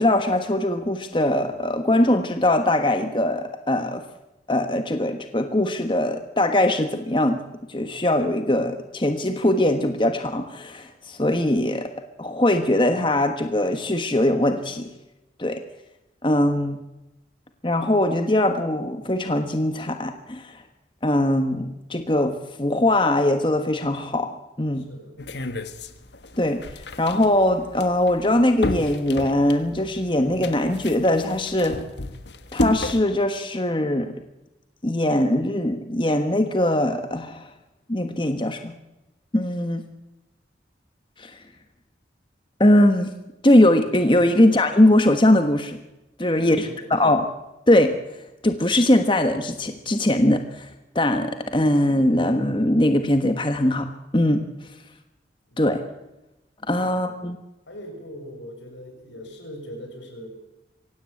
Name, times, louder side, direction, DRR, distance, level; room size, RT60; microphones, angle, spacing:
voice 1, 0.0-4.0 4.5-7.4 7.7-11.9 12.2-14.9 15.4-15.6 16.2-16.8 17.6-20.6 21.0-24.9 26.4-26.6 27.0-31.8 32.5-34.1 34.8-37.5 37.9-38.7 39.3-39.8 41.2-41.3 42.6-43.1 43.4-45.8 46.2-47.2 47.7-47.9 48.4-50.7 50.9-53.9 54.1-54.5 55.6-55.8 56.7-57.4, left 1 dB, 25° left, 7 dB, 1.3 m, -21 dB
voice 2, 24.8-25.2 31.6-31.9 46.4-47.2 55.5-55.7 57.0-57.2 57.7-60.3, equal, 90° left, 4 dB, 7.2 m, -41 dB
sound 1, 25.2-33.0, left 1 dB, 70° left, 1.5 m, -33 dB
25.0 x 16.5 x 8.5 m, 0.99 s
head